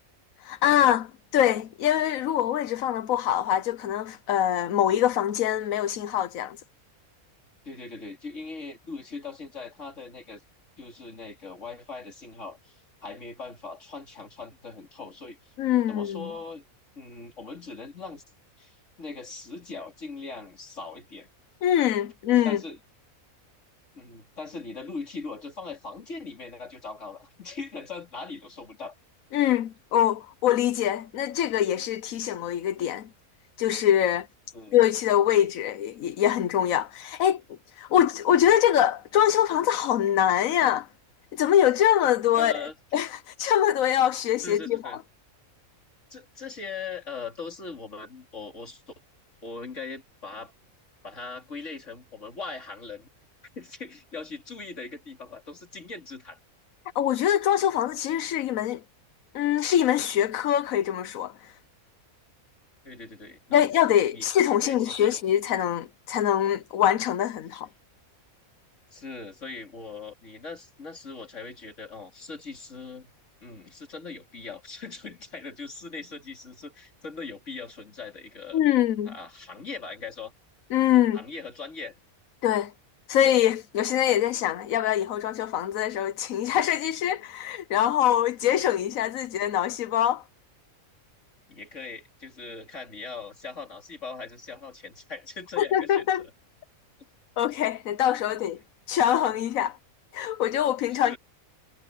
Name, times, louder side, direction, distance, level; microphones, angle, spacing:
voice 1, 0.4-6.6 15.6-16.3 21.6-22.6 29.3-33.1 33.6-34.3 34.7-37.4 37.8-40.9 41.3-42.7 42.9-44.8 56.9-58.8 59.3-61.5 63.5-67.7 78.5-79.1 80.7-81.2 82.4-82.7 83.1-90.2 95.6-96.2 97.4-98.6 98.9-99.8 100.1-101.2, left 11 dB, 70° left, 1.2 m, -24 dB
voice 2, 7.6-10.4 10.8-15.5 15.9-16.6 17.0-18.2 18.6-21.3 22.4-22.8 23.9-28.9 34.5-34.8 42.4-42.7 44.4-45.0 46.1-48.9 49.4-50.5 51.0-53.1 53.6-56.4 62.8-63.7 64.1-64.3 64.6-65.2 68.9-73.1 73.4-78.6 79.0-80.3 81.1-81.9 91.5-96.3 98.3-98.4 99.3-99.4 100.9-101.2, left 4 dB, 55° left, 3.8 m, -40 dB
omnidirectional pair, 1.5 m